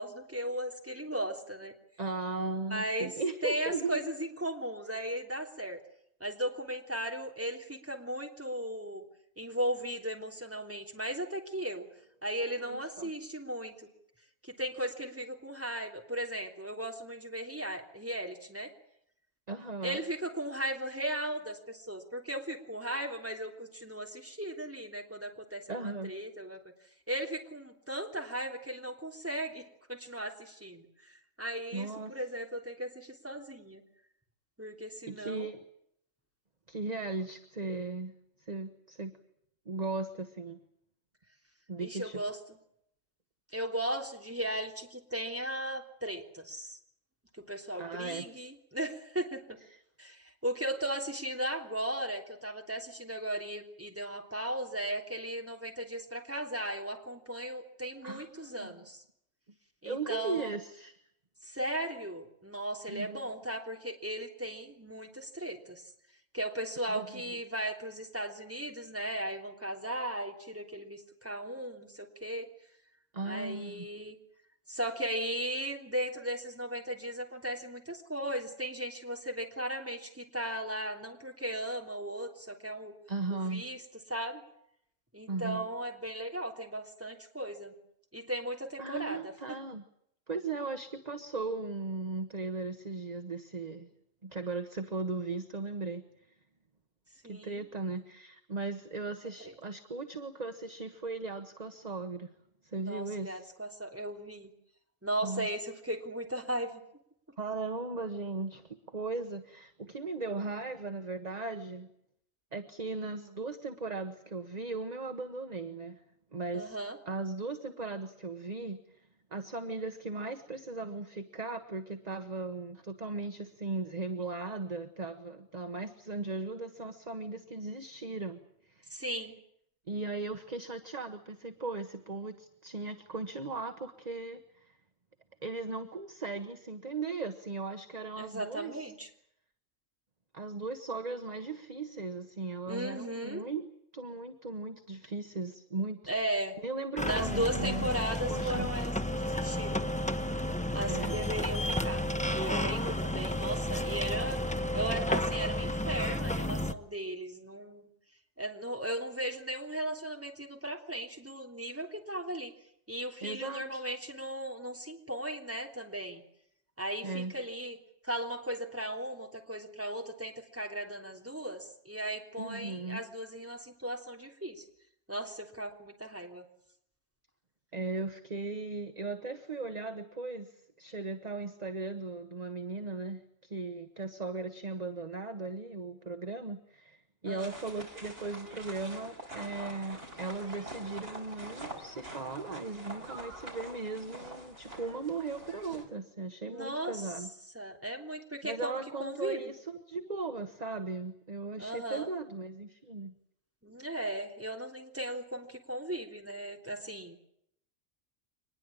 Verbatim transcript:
do que o as que ele gosta, né. Ah, sim. Mas tem as coisas em comuns, aí dá certo. Mas documentário, ele fica muito envolvido emocionalmente, mais até que eu. Aí ele não Olha só. assiste muito, que tem coisa que ele fica com raiva. Por exemplo, eu gosto muito de ver rea reality, né. Ele Aham. fica com raiva real das pessoas, porque eu fico com raiva, mas eu continuo assistindo ali, né, quando acontece alguma Aham. treta, alguma coisa. Ele fica com tanta raiva que ele não consegue continuar assistindo. Aí isso, por Nossa, exemplo, eu tenho que assistir sozinha, porque e senão que que reality que você você você gosta, assim? De que vixe, eu tipo? gosto eu gosto de reality que tenha tretas, que o pessoal Ah, é. brigue. O que eu tô assistindo agora, que eu estava até assistindo agorinha e dei uma pausa, é aquele noventa dias pra casar. Eu acompanho tem muitos Ah, anos. eu nunca vi Então, esse. sério? Nossa, ele é bom, Uhum. tá? Porque ele tem muitas tretas. Que é o pessoal que Uhum. vai para os Estados Unidos, né? Aí vão casar e tira aquele visto K um, não sei o quê. Ah, Aí. Só que aí, dentro desses noventa dias, acontecem muitas coisas. Tem gente que você vê claramente que tá lá não porque ama o outro, só quer o, o aham, visto, sabe? aham. Então é bem legal, tem bastante coisa. E tem muita Ah, temporada. tá. Pois é, eu acho que passou um trailer esses dias desse que agora que você falou do visto, eu lembrei. Que Sim, treta, né. Mas eu é assisti treta. acho que o último que eu assisti foi Ilhados com a Sogra. Você viu Nossa, esse? Ilhados com a So- eu vi. Nossa, Nossa, esse eu fiquei com muita raiva. caramba, gente, que coisa. O que me deu raiva, na verdade, é que nas duas temporadas que eu vi, uma eu abandonei, né, mas Aham. as duas temporadas que eu vi, as famílias que mais precisavam ficar, porque estavam totalmente, assim, desregulada, estava estava mais precisando de ajuda, são as famílias que desistiram. Sim, E aí eu fiquei chateada, eu pensei: "Pô, esse povo ti tinha que continuar, porque eles não conseguem se entender", assim, eu acho que eram as duas exatamente. as duas sogras mais difíceis, assim, elas eram Uhum. muito, muito, muito difíceis, muito. É. Nem lembro o Nas nome, duas temporadas poxa. foram elas que desistiram. As que deveriam ficar. O Rodrigo também, nossa, e era, eu, assim, era um inferno a relação deles. Não, é, não- eu não vejo nenhum relacionamento indo pra frente do nível que tava ali. E o filho Exato. normalmente não, não se impõe, né, também. Aí É. fica ali, fala uma coisa pra uma, outra coisa pra outra, tenta ficar agradando as duas, e aí põe Uhum. as duas em uma situação difícil. Nossa, eu ficava com muita raiva. É, eu fiquei eu até fui olhar depois, xeretar o Instagram do de uma menina, né, que que a sogra tinha abandonado ali o programa. E ela Ah, falou que depois do programa, eh, elas decidiram não se falar mais, nunca mais se ver mesmo, tipo, uma morreu pra outra, assim, achei muito pesado. nossa, é muito, porque Mas como ela que contou convive? isso de boa, sabe? Eu achei Aham. pesado, mas enfim, né? É, eu não entendo como que convive, né? Assim,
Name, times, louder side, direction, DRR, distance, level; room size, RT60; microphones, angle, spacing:
voice 1, 0.0-1.7 2.7-3.1 3.4-5.8 6.2-9.1 9.4-11.9 12.2-13.9 14.4-18.7 19.8-26.6 27.1-33.8 34.6-35.5 41.8-42.4 43.5-46.8 47.4-49.6 50.0-59.0 59.8-60.5 61.4-65.8 66.3-72.5 73.2-74.2 74.7-82.9 83.3-83.8 84.1-84.4 85.1-87.7 88.1-89.6 97.2-97.6 99.4-99.5 102.8-104.5 105.0-106.8 116.5-117.0 128.9-129.4 138.2-139.1 142.7-143.5 146.1-146.6 147.0-149.9 150.7-152.1 152.4-154.4 154.7-157.9 158.4-162.5 162.9-166.2 166.8-167.8 168.0-174.6 175.1-176.4 187.3-187.6 196.4-197.1 197.6-199.4 201.6-202.1 203.6-207.2, right 1 dB, 10° right, 2 dB, 3.4 m, -36 dB
voice 2, 2.0-4.1 12.7-13.1 19.5-20.1 25.7-26.1 31.7-32.2 35.1-35.6 36.7-38.1 38.4-39.1 39.6-40.6 41.7-42.2 47.8-48.2 49.7-49.8 58.0-58.7 59.8-61.0 61.5-61.6 62.9-63.2 66.8-67.2 73.1-73.9 83.1-83.6 85.3-85.7 88.8-89.8 90.3-93.9 94.2-96.0 97.2-102.3 102.6-103.5 105.2-105.5 107.4-111.9 112.5-116.0 116.3-116.8 117.0-118.8 119.3-128.4 128.7-128.9 129.9-134.8 135.4-138.8 140.3-143.6 143.9-146.0 146.6-147.9 148.3-148.7 150.9-151.2 163.2-163.8 167.0-167.3 172.4-173.0 177.7-197.3 198.4-203.1, right 3 dB, 30° right, 7 dB, 1.5 m, -37 dB
sound 1, 147.0-156.7, left 1 dB, 5° left, 0.8 m, -32 dB
sound 2, 187.4-195.8, right 1 dB, 50° right, 5.6 m, -45 dB
24.5 x 20.5 x 8.7 m, 0.72 s
omnidirectional pair, 1.3 m